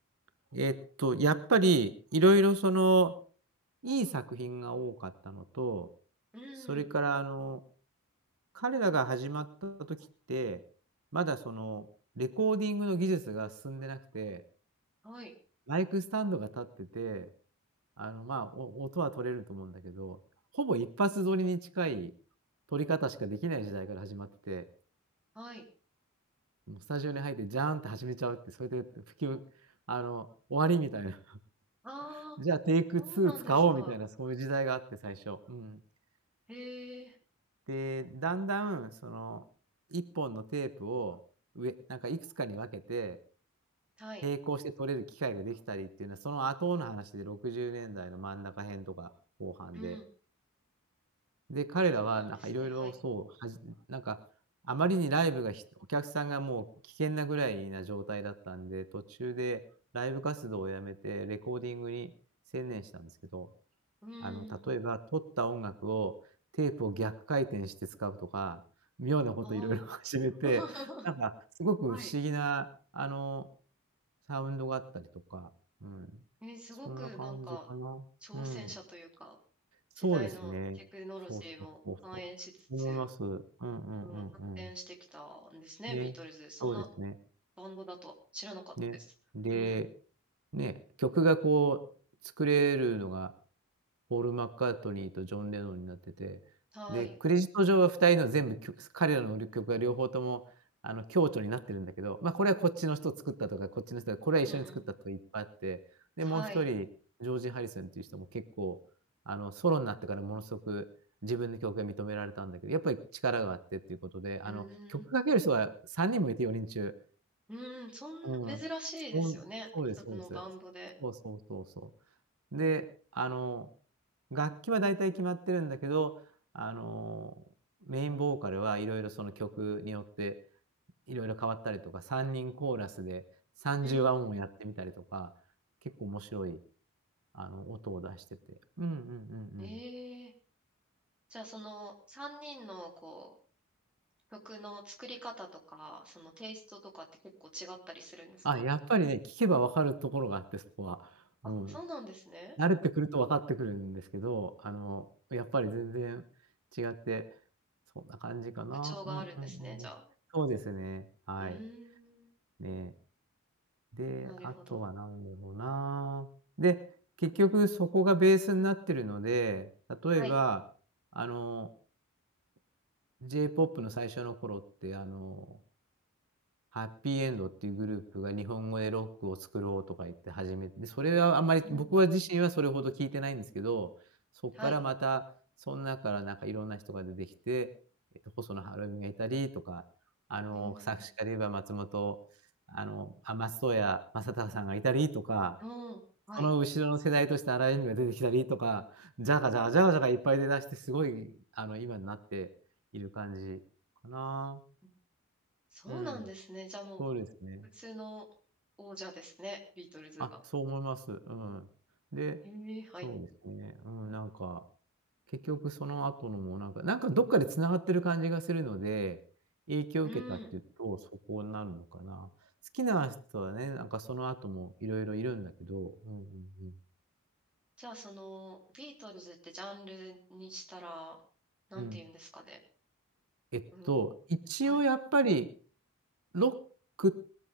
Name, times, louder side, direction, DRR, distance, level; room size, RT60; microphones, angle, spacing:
voice 1, 0.5-3.1 3.8-5.9 6.7-7.6 8.5-10.0 10.3-10.6 11.1-11.9 12.2-14.4 15.7-17.3 18.0-20.2 20.5-22.1 22.7-24.6 26.7-29.4 29.9-31.4 32.4-35.8 37.7-39.4 39.9-41.2 41.5-43.2 44.2-49.1 49.4-50.0 51.5-54.2 54.7-55.6 55.9-56.7 57.0-59.6 59.9-62.1 62.5-63.5 64.2-66.2 66.5-67.7 68.0-68.6 69.0-70.6 71.0-71.3 71.6-73.5 74.3-75.5 75.8-76.1 76.9-78.0 78.3-78.7 80.0-80.8 81.3-81.4 81.9-82.0 82.7-84.6 85.9-86.1 86.6-87.1 88.8-89.0 89.3-89.9 90.5-91.9 92.4-93.3 94.1-96.4 96.9-100.4 100.8-104.7 105.0-105.8 106.2-106.8 107.2-108.8 109.3-110.9 111.2-114.6 114.9-116.9 118.2-118.6 119.1-119.4 119.7-120.4 121.0-121.9 122.5-123.7 124.3-126.2 126.5-127.3 127.9-130.4 131.1-133.2 133.6-135.3 136.0-136.6 137.3-138.2 138.8-139.7 148.4-151.0 151.4-151.7 152.6-155.0 155.3-156.2 156.7-157.3 158.1-159.9 160.3-161.6 162.6-162.9 163.9-166.3 166.6-166.8 167.2-170.6 171.1-171.7 173.2-175.4 176.7-183.9 184.4-185.2 185.7-187.7 188.4-189.8 190.3-192.2 192.7-195.6 196.3-202.5 202.9-203.6 204.0-204.6 205.9-206.1 207.0-207.7 210.2-211.7 212.1-212.4 213.0-214.6 215.4-219.2 219.7-220.4 220.8-221.0 221.3-222.3 222.7-226.7 231.8-232.0 233.5-235.5 236.3-236.6 237.0-237.1, right 3 dB, 90° right, 13 dB, 1.2 m, -32 dB
voice 2, 6.3-6.9 15.0-15.3 25.3-25.6 31.8-32.4 33.0-33.9 36.5-37.2 44.0-44.3 49.7-50.1 52.0-52.9 64.0-64.6 69.4-69.9 70.4-71.1 71.9-72.1 76.4-77.7 78.2-79.4 80.0-82.5 82.8-83.1 84.0-84.3 84.6-86.9 87.6-89.1 89.5-89.8 96.7-97.1 104.5-104.8 106.2-106.6 114.4-115.1 117.5-119.7 120.1-120.9 133.8-134.3 139.6-140.3 141.3-143.3 144.3-147.0 147.4-148.6 151.4-152.6 158.6-160.0 161.4-162.3 164.2-164.8 170.1-170.4 181.6-181.9 184.5-184.8 190.5-191.1 195.6-196.0 196.3-196.5 199.5-199.7 205.7-207.0 207.7-208.3 208.8-210.4 212.4-213.1 220.0-220.5 227.8-231.2 231.7-232.6 233.7-234.0 234.6-234.8, right 1 dB, 5° right, 1 dB, 3.7 m, -46 dB
21.0 x 13.5 x 3.7 m, 0.38 s
head